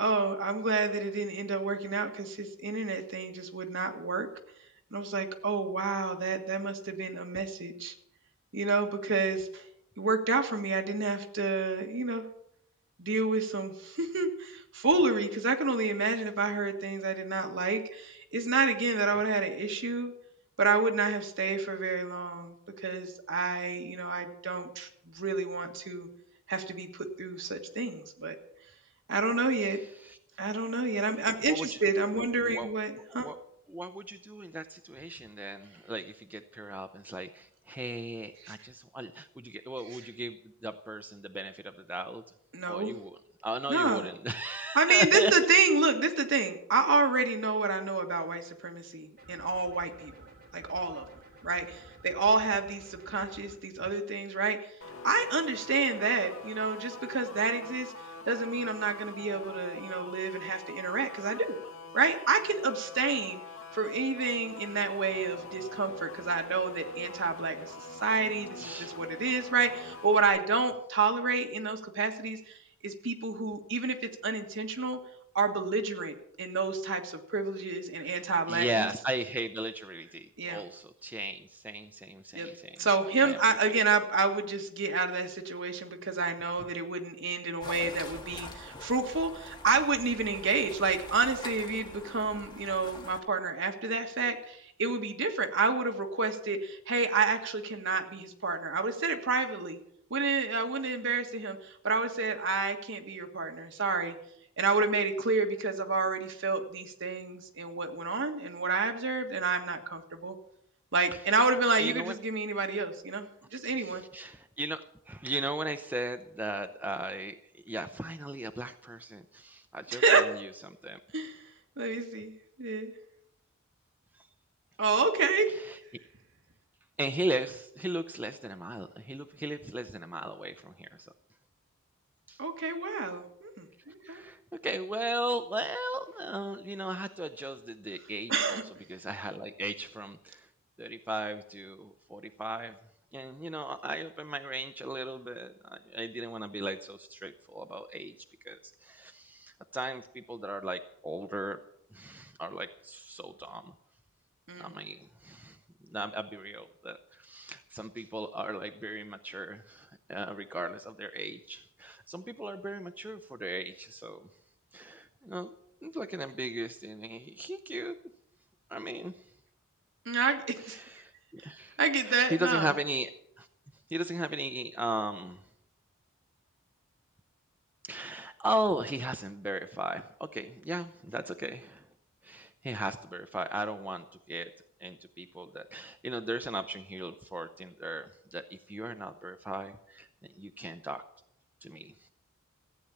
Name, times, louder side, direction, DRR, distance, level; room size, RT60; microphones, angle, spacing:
voice 1, 0.0-4.3 4.9-7.9 8.5-9.6 10.0-12.2 13.0-20.1 20.6-26.1 26.5-28.4 29.1-29.8 30.4-33.3 38.4-38.6 39.9-40.0 42.5-42.9 43.7-44.1 44.7-50.1 50.5-51.0 51.4-54.7 55.0-57.9 58.2-61.6 61.9-63.4 63.7-75.0 75.3-78.9 80.4-80.6 82.3-82.5 82.8-99.8 100.1-104.1 104.6-110.3 110.9-114.0 119.9-120.2 121.1-121.4 121.8-122.3 122.6-122.9 124.8-125.5 132.4-134.2 138.3-138.6 154.5-154.8 170.0-170.8 171.8-172.7, right 4 dB, 60° right, 5 dB, 1.6 m, -29 dB
voice 2, 31.5-31.8 32.1-32.7 33.2-33.4 33.7-42.2 42.7-43.1 43.4-45.3 68.6-68.9 78.0-82.7 83.2-83.4 111.3-111.4 111.8-112.1 113.6-117.4 117.7-120.5 120.8-121.0 125.6-125.8 127.0-131.1 132.3-132.4 134.0-138.6 138.9-140.5 140.8-142.8 143.1-148.1 148.4-151.6 151.9-153.7 154.6-155.6 155.9-164.3 164.7-165.5 165.8-167.9 168.7-169.1 170.7-171.1 171.4-171.8 172.0-173.5 173.9-175.4 177.8-181.8 182.2-184.5 184.8-190.1 190.4-191.0 191.6-191.9, right 1 dB, 10° right, 8 dB, 0.5 m, -37 dB
sound 1, 49.2-53.6, right 2 dB, 45° right, 3.4 m, -53 dB
sound 2, 54.8-70.3, left 3 dB, 70° left, 1.9 m, -44 dB
sound 3, 87.6-93.2, left 2 dB, 20° left, 1.7 m, -44 dB
15.0 x 8.8 x 7.1 m, 0.73 s
head